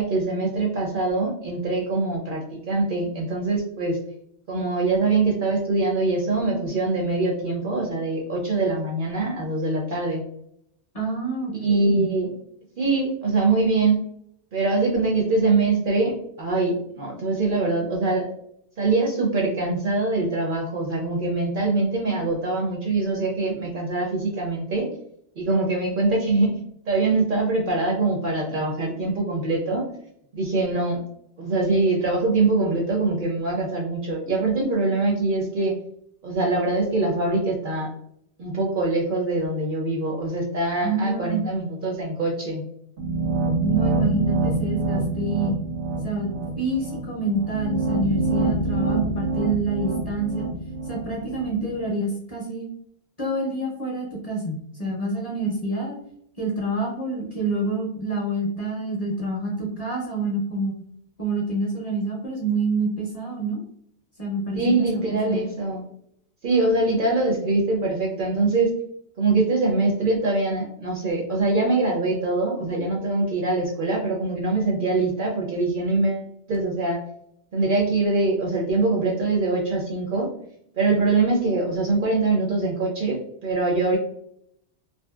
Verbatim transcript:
que el semestre pasado entré como practicante, entonces pues como ya sabían que estaba estudiando y eso, me pusieron de medio tiempo, o sea, de ocho de la mañana a dos de la tarde. Ah, ok. Y sí, o sea, muy bien, pero haz de cuenta que este semestre, ay, no, te voy a decir la verdad, o sea, salía súper cansada del trabajo, o sea, como que mentalmente me agotaba mucho y eso hacía que me cansara físicamente y como que me di cuenta que todavía no estaba preparada como para trabajar tiempo completo. Dije, no, o sea, si trabajo tiempo completo como que me voy a cansar mucho. Y aparte el problema aquí es que, o sea, la verdad es que la fábrica está un poco lejos de donde yo vivo, o sea, está a cuarenta Mm, minutos en coche. no, imagínate ese desgaste, o sea, físico, mental, o sea, universidad, trabajo, aparte de la distancia, o sea, prácticamente durarías casi todo el día fuera de tu casa, o sea, vas a la universidad, que el trabajo, que luego la vuelta desde el trabajo a tu casa, bueno, como, como lo tengas organizado, pero es muy, muy pesado, ¿no? O sea, me parece Sí, demasiado literal pesado. eso. Sí, o sea, literal lo describiste perfecto. Entonces, como que este semestre todavía, no sé, o sea, ya me gradué y todo, o sea, ya no tengo que ir a la escuela, pero como que no me sentía lista porque dije, no inventes, o sea, tendría que ir de, o sea, el tiempo completo es de ocho a cinco, pero el problema es que, o sea, son cuarenta minutos en coche, pero yo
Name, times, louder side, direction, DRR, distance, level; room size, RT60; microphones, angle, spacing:
voice 1, 0.0-4.0 4.5-10.2 11.5-12.3 12.8-14.0 14.5-18.3 18.8-24.9 25.4-26.6 26.9-29.9 30.3-31.0 31.4-35.7 36.2-37.9 38.4-42.7 64.5-65.9 66.4-68.7 69.2-77.0 77.5-80.3 80.8-84.0, right 3 dB, 60° right, -1 dB, 0.6 m, -23 dB
voice 2, 10.9-12.1 40.8-41.4 43.6-45.5 46.0-50.4 50.9-52.7 53.2-56.0 56.4-60.7 61.2-63.6 64.2-65.4, right 2 dB, 40° left, -3 dB, 0.6 m, -27 dB
sound 1, 43.0-51.9, right 3 dB, 80° right, 0.9 m, -26 dB
2.6 x 2.6 x 2.3 m, 0.71 s
omnidirectional pair, 1.2 m